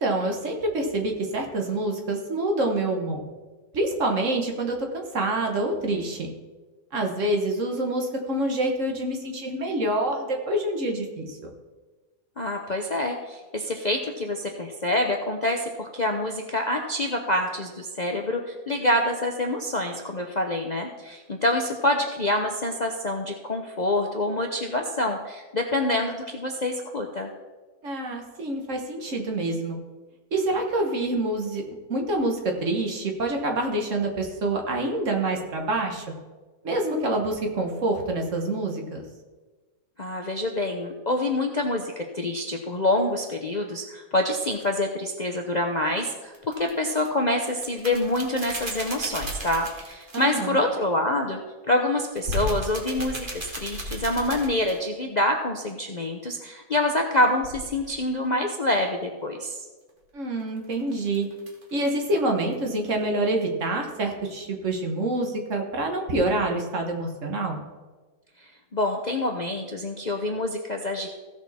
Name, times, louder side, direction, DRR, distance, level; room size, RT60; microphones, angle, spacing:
voice 1, 0.0-3.2 3.7-6.3 6.9-11.5 27.8-29.8 30.3-31.6 31.9-36.0 36.6-39.0 50.1-50.6 60.1-61.3 61.7-67.6, right 2 dB, 55° right, 2 dB, 1.7 m, -26 dB
voice 2, 12.4-27.3 40.0-51.4 51.7-59.6 68.7-71.2, left 1 dB, 40° left, 2 dB, 0.6 m, -26 dB
sound 1, 44.4-44.6 46.3-47.1 47.5-50.4 52.2-54.9 57.3-57.9 60.4-62.0 62.4-62.5 62.9-63.1, equal, 35° right, 1.8 m, -35 dB
15.5 x 6.3 x 4.2 m, 1.3 s
omnidirectional pair, 1.6 m